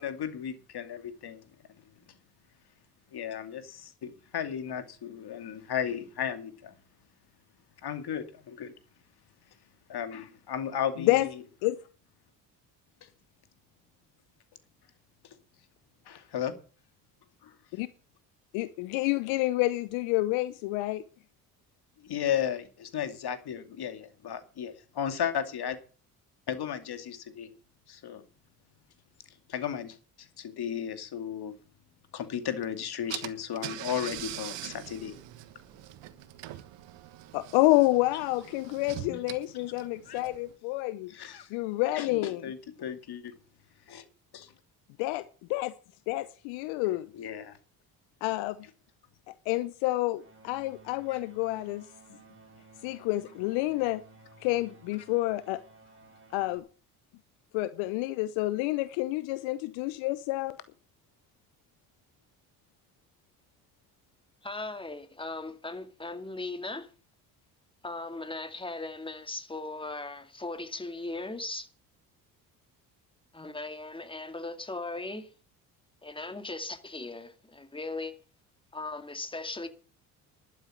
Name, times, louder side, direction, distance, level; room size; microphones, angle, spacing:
voice 1, 0.0-1.4 3.1-6.7 7.8-8.7 9.9-11.2 16.1-16.5 17.4-17.5 22.0-25.8 26.5-27.5 27.9-28.2 29.5-31.5 32.1-35.1 39.1-39.2 40.1-40.2 41.1-41.5 41.9-43.3 43.9-44.0 44.3-44.5 47.1-47.6 51.1-51.2, left 9 dB, 55° left, 2.5 m, -35 dB
voice 2, 18.5-21.0 37.3-41.1 41.5-42.4 45.0-45.2 45.5-45.7 46.1-47.1 48.2-48.6 49.3-51.9 52.8-54.0 54.4-55.6 56.3-56.6 57.5-60.6, left 18 dB, 70° left, 0.8 m, -28 dB
Car / Engine, 32.6-32.7 33.1-40.5, right 14 dB, 65° right, 1.4 m, -43 dB
sound 1, 50.1-56.6, right 4 dB, 25° right, 4.3 m, -56 dB
voice 3, 64.4-66.9 67.8-71.7 73.3-75.3 76.0-78.1 78.7-79.7, left 2 dB, 10° left, 2.2 m, -38 dB
12.0 x 8.5 x 8.5 m
hypercardioid pair, 55°, 47 cm